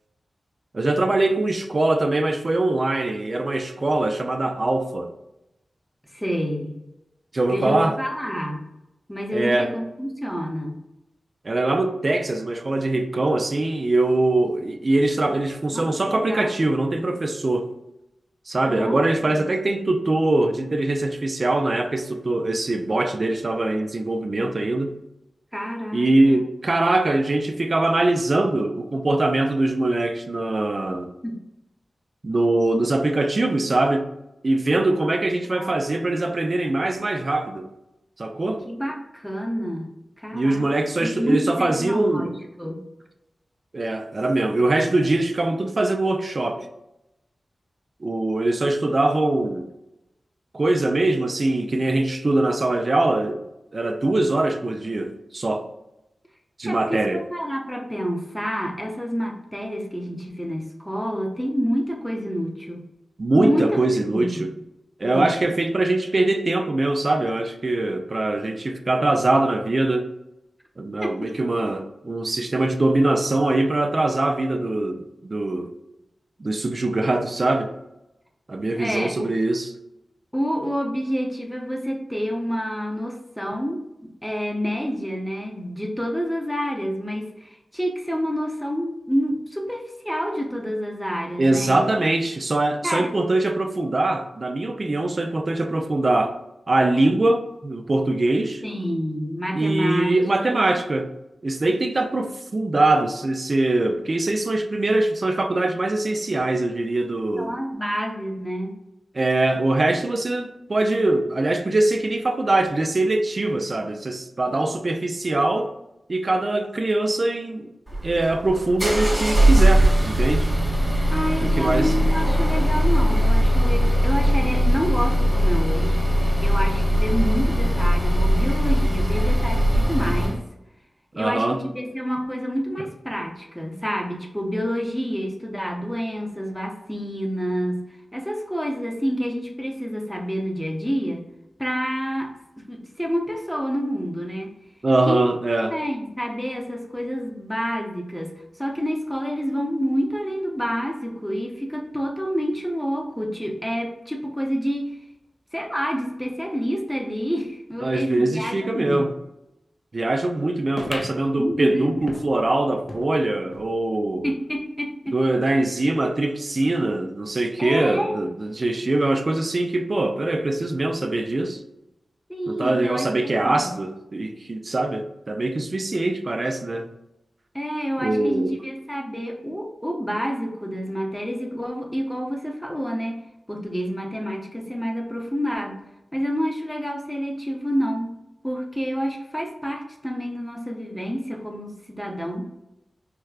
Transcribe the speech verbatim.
Eu já trabalhei com escola também, mas foi online. Era uma escola chamada Alfa. Sei. Já ouviu Eu já ouvi falar? falar, mas eu não sei É, como funciona. ela é lá no Texas, uma escola de ricão, assim, e, eu, e eles, tra- eles funcionam Nossa, só que com legal. aplicativo, não tem professor, sabe? Agora eles parecem até que tem tutor de inteligência artificial. Na época esse, tutor, esse bot deles estava em desenvolvimento ainda. Caraca. E, caraca, a gente ficava analisando o comportamento dos moleques na, no- nos aplicativos, sabe? E vendo como é que a gente vai fazer para eles aprenderem mais e mais rápido, Que sacou? bacana. E os Caraca, moleques só, estu- eles muito só faziam. tecnológico. É, era mesmo. E o resto do dia eles ficavam tudo fazendo workshop. O, eles só estudavam coisa mesmo, assim, que nem a gente estuda na sala de aula, era duas horas por dia só de É porque se for matéria. parar para pensar, essas matérias que a gente vê na escola tem muita coisa inútil. Muita Muita coisa coisa inútil. inútil. Eu acho que é feito pra gente perder tempo mesmo, sabe? Eu acho que pra gente ficar atrasado na vida, não, meio que uma, um sistema de dominação aí para atrasar a vida do, do, dos subjugados, sabe? A minha visão É, sobre isso. o, o objetivo é você ter uma noção é, média, né, de todas as áreas, mas tinha que ser uma noção hum, superficial de todas as áreas, né? Exatamente. Só é, só é Cara, importante aprofundar, na minha opinião, só é importante aprofundar a língua, o português, sim, e matemática. matemática. Isso daí que tem que estar aprofundado, se, se- porque isso aí são as primeiras, são as faculdades mais essenciais, eu diria, São do. as bases, né? É, o resto você pode, aliás, podia ser que nem faculdade, podia ser eletiva, sabe? Você dar o superficial e cada criança em- é, aprofunda no que quiser, entende? Ah, eu O que já mais? não acho legal, não. Eu acho, eu acharia, não gosto como é hoje. Eu acho que tem muito detalhe, como biologia, tem detalhe demais. Eu acho que Aham. devia ser uma coisa muito mais prática, sabe? Tipo, biologia, estudar doenças, vacinas, essas coisas assim que a gente precisa saber no dia a dia para ser uma pessoa no mundo, né? Química Aham, é. também, saber essas coisas básicas. Só que na escola eles vão muito além do básico e fica totalmente louco. Ti- É tipo coisa de, sei lá, de especialista ali. Às Eles vezes fica viajam muito. mesmo. Viajam muito mesmo, ficar sabendo do pedúnculo floral da folha, ou do- da enzima tripsina, não sei o quê, É, do, do digestivo, é umas coisas assim que, pô, peraí, eu preciso mesmo saber disso. Não tá sim, eu legal saber que é acho. ácido, e que, sabe, tá bem que o suficiente, parece, né? É, eu acho que a gente O... devia saber o, o básico das matérias, igual, igual você falou, né? Português e matemática ser mais aprofundado. Mas eu não acho legal ser seletivo, não, porque eu acho que faz parte também da nossa vivência como cidadão.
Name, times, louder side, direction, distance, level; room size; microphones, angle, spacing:
voice 1, 0.7-5.1 7.3-8.0 9.3-9.7 11.4-17.7 18.5-24.9 25.9-31.1 32.2-34.1 34.4-37.7 38.2-38.6 40.3-42.4 43.7-46.7 48.0-49.7 50.5-53.5 53.7-55.7 56.6-57.2 63.2-64.5 65.0-70.1 70.8-75.7 76.4-77.7 78.5-79.7 91.4-96.4 96.7-98.6 99.5-101.1 101.4-107.5 109.1-115.7 116.1-117.7 118.0-120.5 121.4-122.1 131.2-131.6 144.8-145.8 157.8-159.1 159.9-164.3 165.1-171.6 172.5-176.9 178.0-178.5, right 2 dB, 50° right, 0.4 m, -22 dB
voice 2, 6.1-6.8 7.5-8.7 9.1-10.8 15.7-16.5 18.7-19.0 19.3-19.4 25.5-26.4 31.2-31.4 35.5-35.7 38.6-39.9 40.2-40.7 41.0-42.3 42.6-42.8 56.6-62.8 63.3-64.5 65.0-65.3 71.0-71.2 78.7-79.3 80.3-83.8 84.2-92.1 92.8-93.1 98.6-100.1 100.4-100.6 107.4-108.7 121.1-126.0 126.4-130.4 131.1-137.8 138.1-141.3 141.6-142.3 142.6-144.5 145.1-145.3 145.7-148.3 148.6-154.9 155.5-159.1 161.4-161.9 164.2-165.2 165.5-165.7 167.6-168.2 172.3-173.7 177.5-183.2 183.5-185.8 186.1-188.1 188.4-192.5, equal, 5° left, 0.7 m, -28 dB
sound 1, 117.9-130.4, equal, 20° right, 1.4 m, -20 dB
sound 2, 160.8-163.7 164.2-164.3 164.5-164.6 165.3-165.4, left 1 dB, 40° left, 0.4 m, -38 dB
4.5 x 2.1 x 2.4 m
cardioid pair, 45°, 0 cm